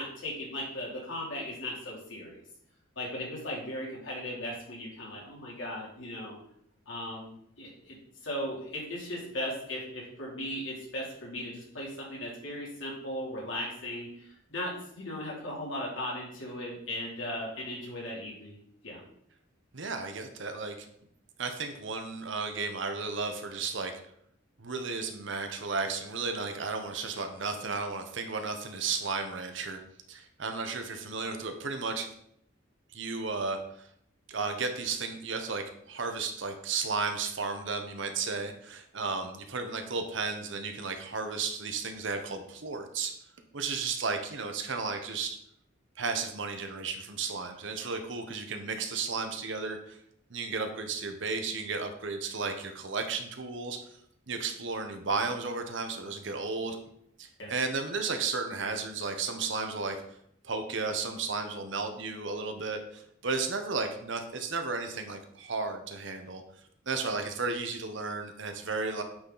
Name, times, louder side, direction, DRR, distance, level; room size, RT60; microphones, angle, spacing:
voice 1, 0.0-2.4 3.0-6.4 6.9-8.0 8.2-18.6 18.8-19.0 57.4-57.5, left 1 dB, 70° left, -4 dB, 2.8 m, -37 dB
voice 2, 19.7-20.9 21.4-23.9 24.6-29.8 30.1-32.1 32.9-33.9 34.3-43.1 43.5-45.4 46.0-50.0 50.3-53.8 54.3-56.8 57.2-60.0 60.4-66.4 66.9-69.0, right 4 dB, 65° right, 6 dB, 0.9 m, -34 dB
8.7 x 4.2 x 3.9 m, 0.70 s
head